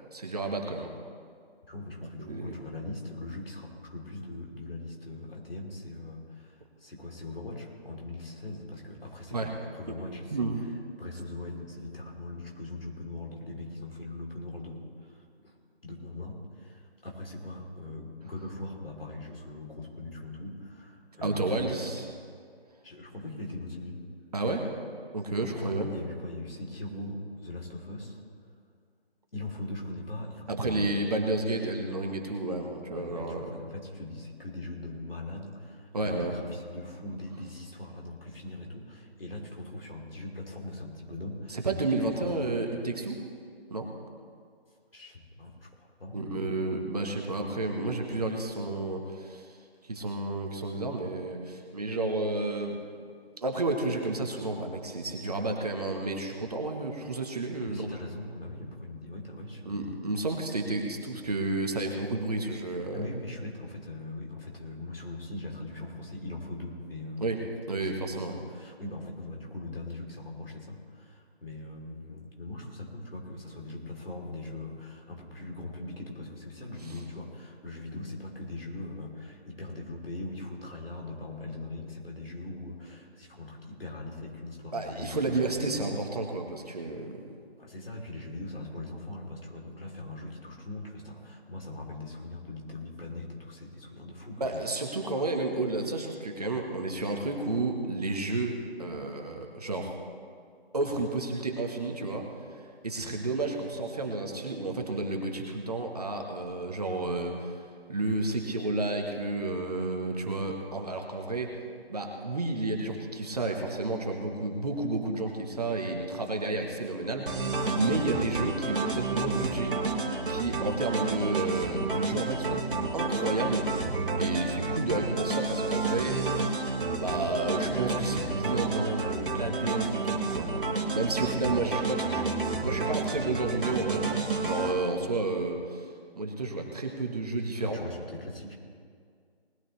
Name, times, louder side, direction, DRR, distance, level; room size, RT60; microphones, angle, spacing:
voice 1, 0.1-0.9 2.2-2.5 9.3-9.5 10.3-10.6 21.2-22.0 24.3-24.7 25.1-25.9 30.5-33.5 35.9-36.3 41.5-43.2 43.7-43.9 46.1-49.5 49.8-52.8 53.4-58.1 59.7-63.0 67.2-67.4 67.7-68.4 84.7-87.3 94.4-99.9 100.7-102.3 102.8-107.6 107.9-111.6 111.9-119.8 120.3-122.7 122.9-123.7 124.2-126.3 127.0-130.5 130.9-132.3 132.6-134.1 134.4-135.9 136.2-137.8, right 2 dB, 40° right, 2 dB, 1.3 m, -31 dB
voice 2, 1.7-10.5 11.0-15.5 15.8-21.8 22.8-24.0 25.5-28.2 29.3-31.1 32.9-41.7 42.0-42.6 44.9-46.3 57.6-60.0 62.9-67.3 67.7-86.0 87.6-94.7 103.0-103.1 131.3-131.4 137.6-138.6, left 2 dB, 65° left, -1 dB, 3.1 m, -40 dB
sound 1, 117.3-134.7, right 3 dB, 55° right, 2.1 m, -30 dB
19.5 x 12.5 x 3.2 m, 2.2 s
figure-of-eight pair, 160°, 32 cm